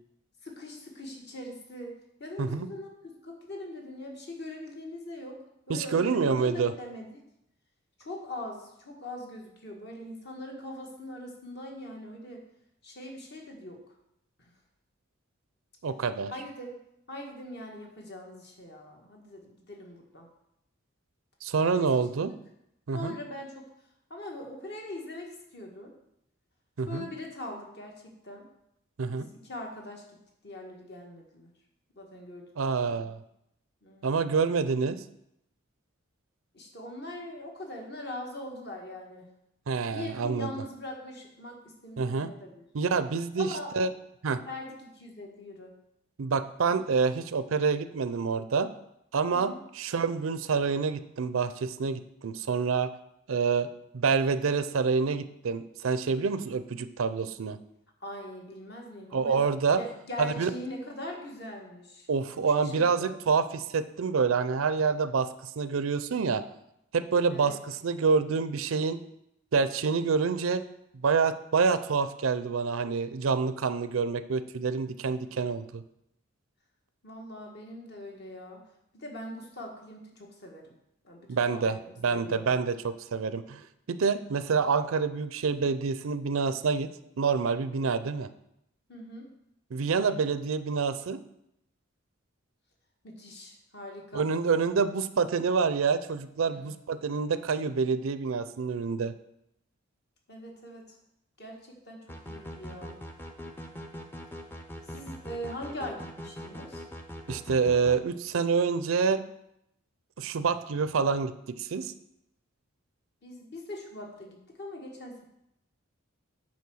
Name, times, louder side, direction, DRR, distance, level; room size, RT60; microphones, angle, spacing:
voice 1, 0.4-5.4 5.7-7.2 8.0-12.5 12.8-13.8 16.3-16.8 17.1-20.3 21.8-21.9 22.9-23.5 24.1-25.9 26.9-28.5 29.1-30.1 30.4-31.5 31.9-32.5 32.8-33.1 33.8-34.3 36.5-39.3 39.9-42.7 43.3-43.7 44.4-45.7 49.3-49.6 58.0-59.4 59.7-62.1 62.6-63.1 67.3-67.6 77.0-78.6 78.9-80.7 81.0-82.5 88.9-89.2 93.0-94.2 96.5-96.7 100.3-100.9 101.4-102.9 104.9-106.8 113.2-115.2, left 1 dB, 50° left, 0 dB, 1.6 m, -42 dB
voice 2, 5.7-6.7 15.8-16.3 21.4-22.3 22.9-23.1 26.8-27.1 29.0-29.3 32.6-33.2 34.0-35.0 39.7-40.6 42.0-42.3 42.7-43.9 44.2-44.4 46.2-48.7 49.1-52.9 53.3-53.7 53.9-57.6 59.1-59.8 60.2-60.5 62.1-65.3 65.6-66.4 66.9-69.0 69.5-70.6 71.0-75.8 81.3-81.8 82.0-83.6 83.9-86.9 87.2-88.3 89.7-91.2 94.1-99.1 107.3-109.2 110.2-111.9, right 5 dB, 80° right, 13 dB, 0.5 m, -27 dB
sound 1, 102.1-108.0, equal, 10° left, 0.5 m, -42 dB
8.5 x 4.3 x 6.2 m, 0.81 s
head